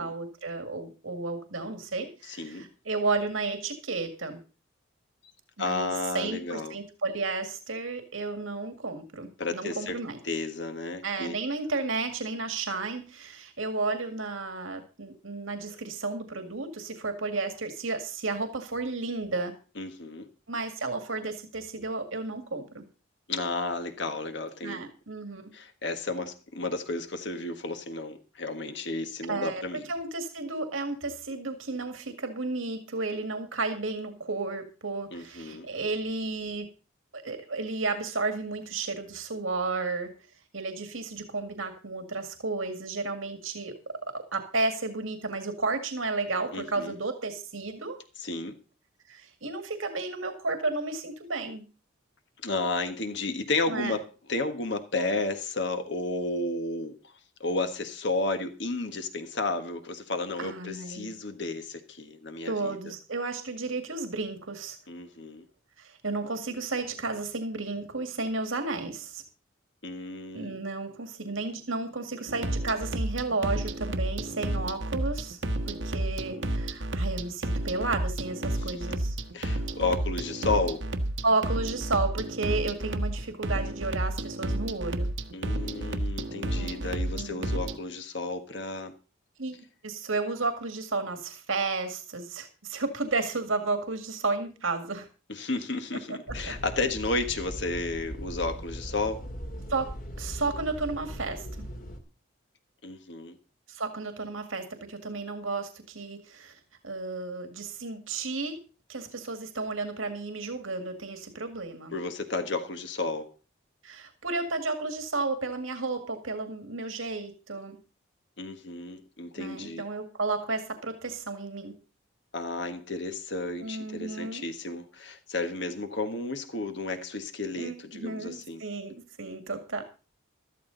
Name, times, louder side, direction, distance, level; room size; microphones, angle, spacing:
voice 1, 0.0-4.4 5.6-10.2 11.0-19.5 20.5-22.8 24.6-25.5 29.3-29.6 29.9-36.7 37.1-40.1 40.5-43.7 44.0-48.0 49.1-51.6 53.7-54.0 60.4-61.1 62.4-64.8 65.8-69.2 70.3-75.4 75.7-79.2 81.2-85.1 86.5-87.5 89.4-89.6 89.8-95.1 96.1-96.5 99.7-99.9 100.2-101.6 103.7-106.6 106.8-108.6 108.9-111.9 113.8-117.8 119.4-121.7 123.6-124.4 127.5-129.8, right 3 dB, 85° right, 2.1 m, -32 dB
voice 2, 2.3-2.7 5.6-6.8 9.4-10.0 10.2-11.3 19.8-20.3 23.3-24.8 25.5-29.8 35.1-35.7 46.5-46.9 48.2-48.6 52.4-57.1 57.4-62.8 64.9-65.4 69.8-70.6 79.3-80.8 85.3-88.9 95.3-99.2 102.8-103.4 111.9-113.3 118.4-119.8 122.3-128.6, left 2 dB, 60° left, 1.5 m, -32 dB
sound 1, 72.3-87.8, right 1 dB, 70° right, 1.3 m, -31 dB
sound 2, 96.3-102.0, equal, 45° left, 2.3 m, -39 dB
13.5 x 13.0 x 4.0 m
head